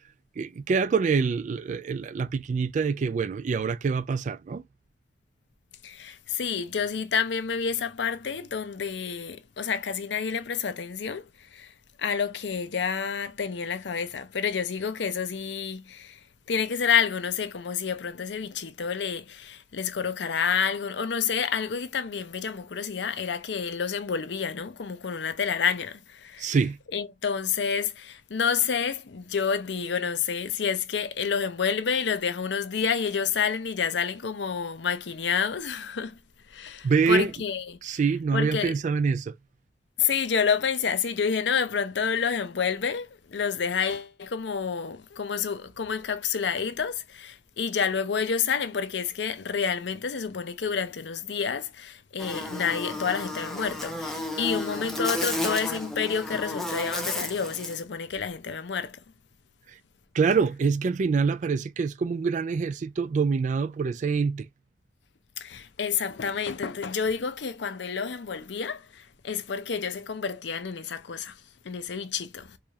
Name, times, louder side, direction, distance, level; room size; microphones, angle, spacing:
voice 1, 0.4-4.6 26.4-26.8 36.8-37.3 37.8-39.3 60.1-64.5, right 5 dB, 45° right, 0.3 m, -25 dB
voice 2, 5.8-11.7 12.0-16.2 16.5-26.6 26.9-36.2 36.5-38.0 38.3-38.8 40.0-59.0 65.4-72.6, left 6 dB, 80° left, 0.6 m, -29 dB
Buzz, 52.2-57.8, left 1 dB, 5° left, 0.7 m, -32 dB
4.7 x 2.4 x 2.7 m
head